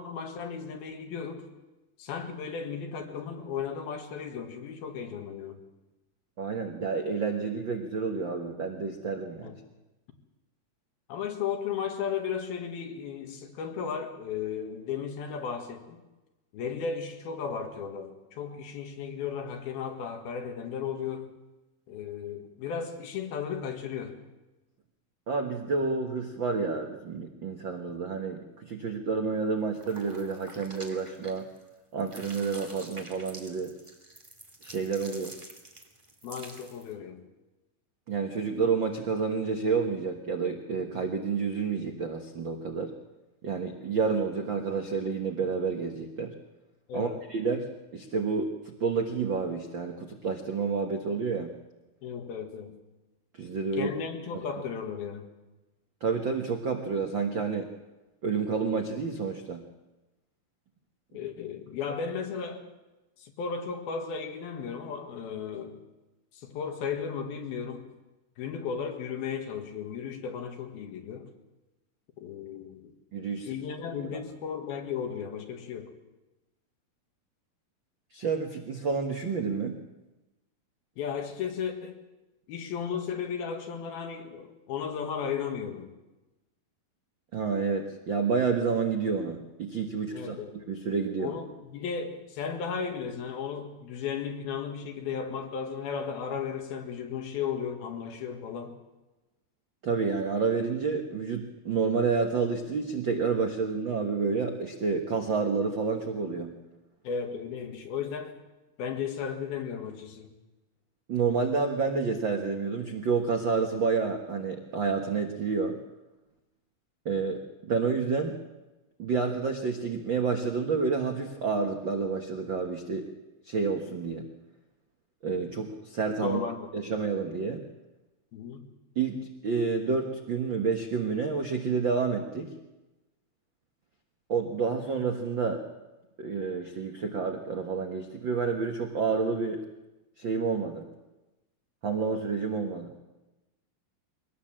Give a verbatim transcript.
maçlarını izlemeye gidiyorum. Sanki böyle milli takımın oynadığı maçları izliyormuş gibi çok heyecanlanıyorum. Aynen. Ya eğlenceli ve güzel oluyor abi. Ben de isterdim yani. Ama işte o tür maçlarda biraz şöyle bir e, sıkıntı var. E, demin sen de bahsettin. Veriler işi çok abartıyorlar. Çok işin içine gidiyorlar. Hakeme hatta hakaret edenler oluyor. E, biraz işin tadını kaçırıyor. Ama bizde o hırs var ya insanımızda. Hani küçük çocukların oynadığı maçta bile böyle hakemle uğraşma, antrenöre laf atma falan gibi şeyler oluyor. Maalesef oluyor yani. Yani çocuklar o maçı kazanınca şey olmayacak ya da e, kaybedince üzülmeyecekler aslında o kadar. Yani yarın olacak arkadaşlarıyla yine beraber gezecekler. Evet. Ama veliler işte bu futboldaki gibi abi işte hani kutuplaştırma muhabbeti oluyor ya. Evet evet evet. Bizde de öyle. Kendilerini çok kaptırıyorlar yani. Tabii tabii çok kaptırıyorlar. Sanki hani ölüm kalım maçı değil sonuçta. Ee, ya ben mesela sporla çok fazla ilgilenmiyorum ama e, spor sayılır mı bilmiyorum. Günlük olarak yürümeye çalışıyorum. Yürüyüş de bana çok iyi geliyor. Ee, Yürüyüş. İlgilenen spor belki olur ya. Başka bir şey yok. Şey abi fitness falan düşünmedin mi? Ya açıkçası iş yoğunluğu sebebiyle akşamlar hani ona zaman ayıramıyorum. Ha evet. Ya bayağı bir zaman gidiyor ona. iki iki buçuk Evet. saat gibi bir süre gidiyor. Onu bir de sen daha iyi bilirsin. Hani onu düzenli, planlı bir şekilde yapmak lazım. Herhalde ara verirsen vücudun şey oluyor, hamlaşıyor falan. Tabii yani ara verince vücut normal hayata alıştığı için tekrar başladığında abi böyle işte kas ağrıları falan çok oluyor. Evet öyleymiş. O yüzden ben cesaret edemiyorum açıkçası. Normalde abi ben de cesaret edemiyordum çünkü o kas ağrısı bayağı hani hayatını etkiliyor. Ee, ben o yüzden bir arkadaşla işte gitmeye başladığımda böyle hafif ağırlıklarla başladık abi işte şey olsun diye. Ee, çok sert Normal. ağırlık yaşamayalım diye. Hı hı. İlk e, dört gün mü beş gün mü ne o şekilde devam ettik. O daha sonrasında e, işte yüksek ağırlıklara falan geçtik ve böyle böyle çok ağırlı bir şeyim olmadı. Hamlama sürecim olmadı.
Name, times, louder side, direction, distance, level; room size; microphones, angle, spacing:
voice 1, 0.0-1.5 2.0-5.6 9.4-9.6 11.1-16.0 16.5-21.3 21.9-24.2 36.2-37.2 46.9-47.2 52.0-52.8 53.8-55.3 61.1-62.6 63.2-65.8 66.3-68.0 68.4-71.3 72.2-72.9 73.4-75.9 81.0-82.0 82.5-85.9 90.1-90.6 91.2-98.8 107.0-108.4 108.8-110.3 126.2-126.9 128.3-128.6, left 6 dB, 80° left, 3.7 m, -35 dB
voice 2, 6.4-9.5 25.3-31.4 31.9-33.7 34.6-35.3 38.1-42.9 43.4-46.3 46.9-51.6 53.4-53.9 56.0-57.7 58.2-59.7 73.1-73.5 74.1-74.2 78.1-79.8 87.3-90.4 90.7-91.3 99.8-106.6 111.1-115.8 117.0-118.4 119.0-123.1 123.5-124.3 125.2-126.4 126.7-127.7 128.9-132.5 134.3-135.6 136.2-139.6 140.2-140.8 141.8-143.0, right 5 dB, 65° right, 1.2 m, -29 dB
sound 1, 29.7-31.7 32.0-36.9, right 1 dB, 10° right, 1.6 m, -48 dB
23.5 x 18.0 x 7.5 m
omnidirectional pair, 4.3 m